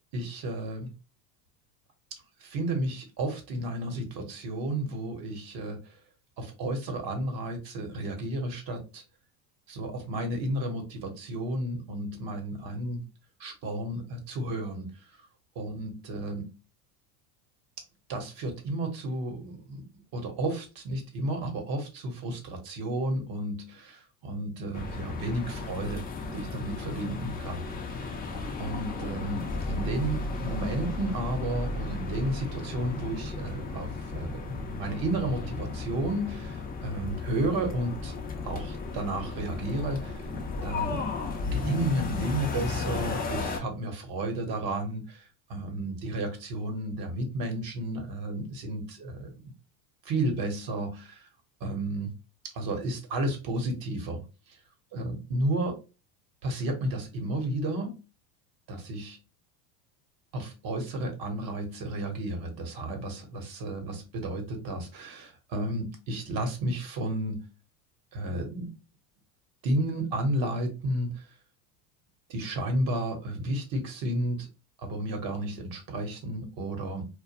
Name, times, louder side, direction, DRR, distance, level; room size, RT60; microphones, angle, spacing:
voice 1, 0.1-0.9 2.4-6.0 6.4-9.0 9.7-13.0 13.4-15.2 15.5-16.5 18.1-28.1 28.6-38.1 38.4-40.3 40.6-41.0 41.5-49.5 50.0-51.3 51.6-52.1 52.5-54.6 54.9-55.8 56.4-58.0 58.7-59.2 60.3-67.5 68.1-68.7 69.6-71.3 72.3-74.5 74.8-77.1, right 1 dB, 45° right, 4 dB, 0.9 m, -32 dB
sound 1, 24.7-43.6, left 3 dB, 20° left, 0.4 m, -34 dB
2.4 x 2.2 x 2.8 m, 0.30 s
supercardioid pair, 110°, 49 cm